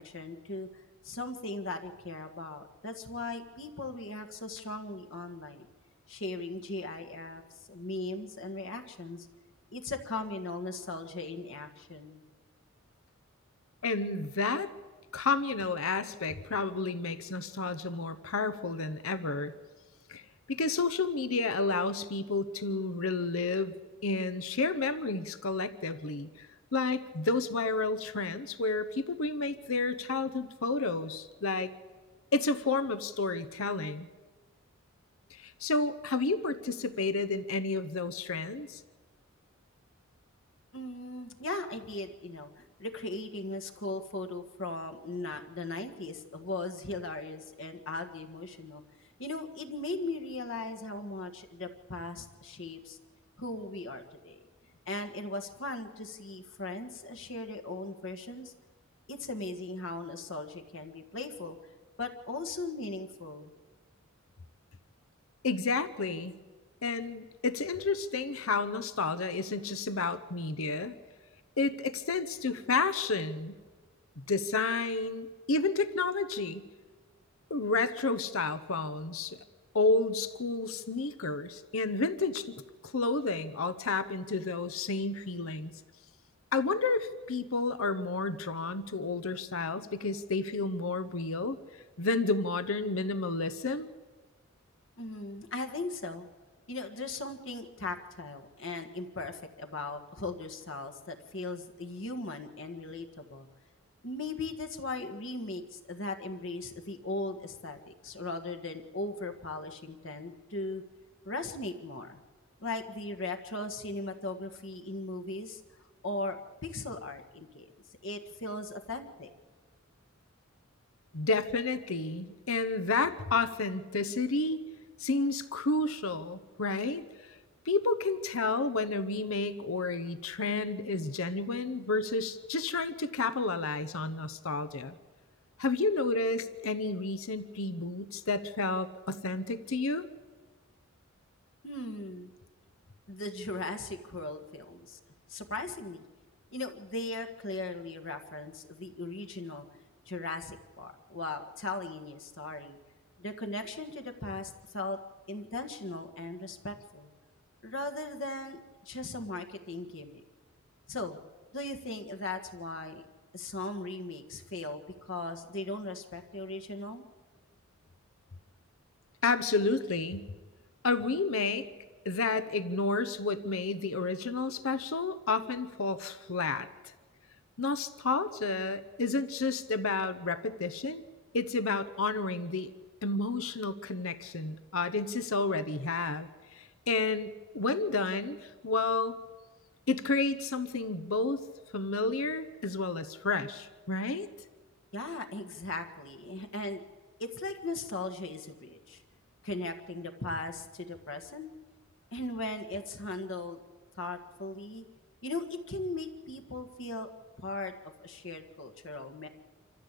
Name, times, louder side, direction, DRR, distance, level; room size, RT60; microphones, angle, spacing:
voice 1, 0.0-5.7 6.1-9.3 9.7-12.2 40.7-48.8 49.2-53.0 53.4-54.4 54.9-58.5 59.1-61.6 62.0-63.5 95.0-96.3 96.7-103.5 104.0-110.8 111.3-112.2 112.6-115.6 116.0-117.7 118.0-119.3 141.6-142.3 143.1-145.0 145.3-146.0 146.5-149.6 150.1-152.8 153.2-155.0 155.3-157.1 157.6-160.2 160.9-161.2 161.5-163.0 163.3-167.0 194.9-196.8 197.2-199.0 199.4-201.5 202.1-203.6 204.0-204.9 205.2-207.1 207.4-209.3, left 2 dB, 65° left, 7 dB, 1.7 m, -38 dB
voice 2, 13.8-14.7 15.1-19.5 20.1-20.2 20.5-23.7 24.0-26.5 26.7-31.7 32.3-34.1 35.3-38.8 65.4-66.3 66.8-70.9 71.6-73.6 74.2-76.6 77.5-79.4 79.7-82.5 82.8-85.7 86.5-91.6 92.0-93.9 121.1-124.6 125.0-127.0 127.7-135.0 135.6-140.1 169.2-170.3 170.8-171.7 172.0-176.9 177.6-181.0 181.3-182.7 183.0-189.1 189.9-191.4 191.7-194.3, left 3 dB, 85° left, 14 dB, 0.9 m, -31 dB
27.0 x 14.0 x 8.4 m, 1.3 s
head